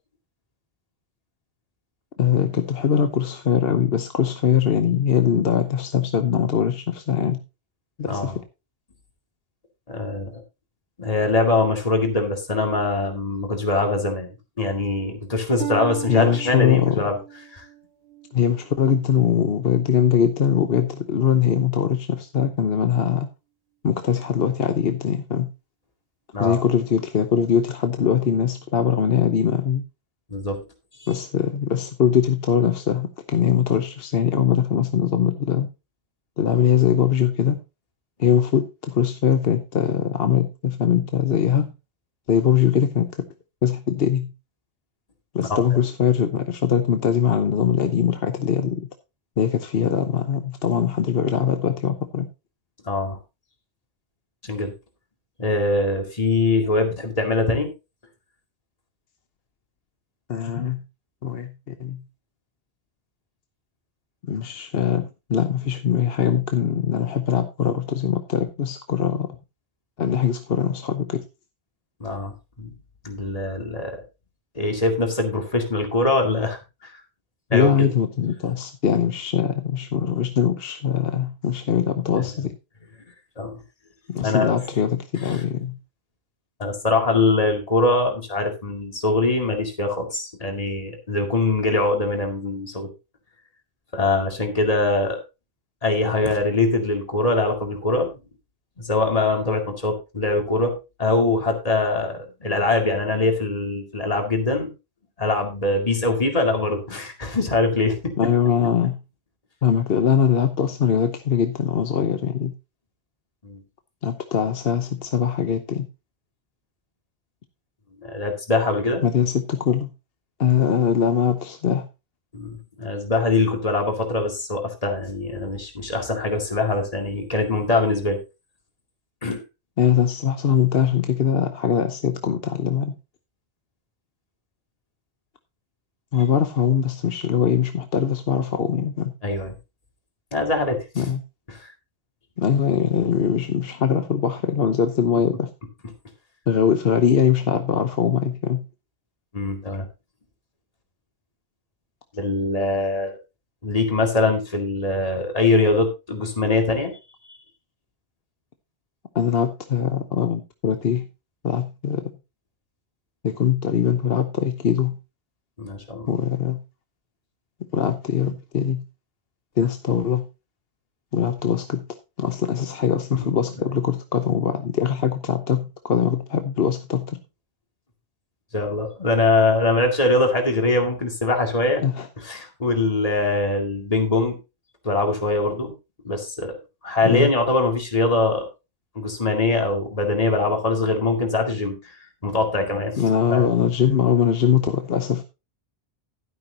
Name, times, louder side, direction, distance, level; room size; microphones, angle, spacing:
voice 1, 2.2-7.4 8.0-8.4 16.1-17.0 18.3-23.3 23.8-25.5 26.4-29.8 31.1-35.7 36.4-37.6 38.2-41.7 42.3-43.3 43.6-44.3 45.3-48.9 49.4-52.3 60.3-60.8 61.2-62.0 64.3-69.3 70.0-71.2 77.5-82.6 84.1-85.8 108.2-109.0 109.6-112.5 114.0-115.9 119.0-119.9 120.4-121.9 129.8-132.9 136.1-139.1 141.0-141.2 142.4-145.5 146.5-148.6 159.1-161.1 161.4-162.1 163.2-165.0 166.1-166.6 167.7-168.8 169.6-170.3 171.1-171.8 172.2-177.2 181.8-182.1 187.0-187.3 193.0-195.2, left 8 dB, 65° left, 1.1 m, -22 dB
voice 2, 8.1-8.4 9.9-10.4 11.0-14.3 14.6-17.2 17.5-17.7 26.3-26.6 30.3-30.6 31.0-31.1 45.5-45.6 52.8-53.2 54.4-54.7 55.4-57.7 72.0-72.7 73.0-74.0 74.6-76.9 77.5-77.9 82.2-82.3 83.4-83.6 84.1-84.5 85.2-85.4 86.6-92.9 93.9-95.2 95.8-98.1 98.8-104.7 105.2-108.1 113.4-113.6 118.0-119.0 122.3-128.2 129.2-129.4 139.2-139.5 140.3-141.1 141.5-141.7 149.3-149.9 152.1-153.2 153.6-156.9 157.3-157.4 165.6-166.1 178.5-181.8 182.2-184.4 184.8-185.7 186.0-186.6 186.8-188.5 189.0-193.0 193.3-193.5, left 2 dB, 35° left, 2.3 m, -23 dB
Harp, 15.6-19.3 19.9-20.3 20.9-21.0, right 11 dB, 80° right, 1.7 m, -36 dB
12.0 x 11.0 x 2.8 m
omnidirectional pair, 1.1 m